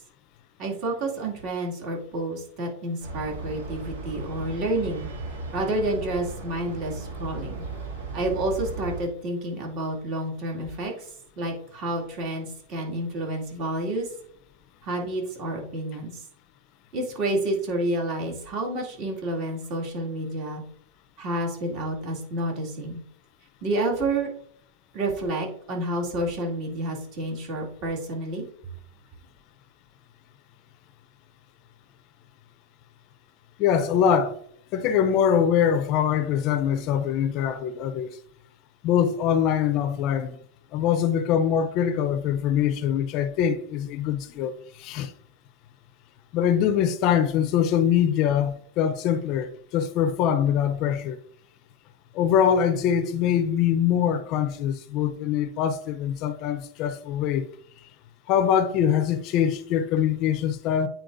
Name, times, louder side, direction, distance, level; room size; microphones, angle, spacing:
voice 1, 0.6-5.1 5.5-7.6 8.1-14.1 14.8-16.3 16.9-20.6 21.2-23.0 23.6-24.3 24.9-28.5, right 1 dB, 45° right, 2.2 m, -29 dB
sound 1, 3.0-9.0, right 3 dB, 85° right, 2.1 m, -36 dB
voice 2, 33.6-34.4 34.7-38.1 38.8-40.4 40.7-45.1 46.3-51.2 52.1-57.5 58.3-60.9, left 9 dB, 40° left, 0.5 m, -23 dB
9.3 x 4.3 x 2.6 m
supercardioid pair, 140°, 0 cm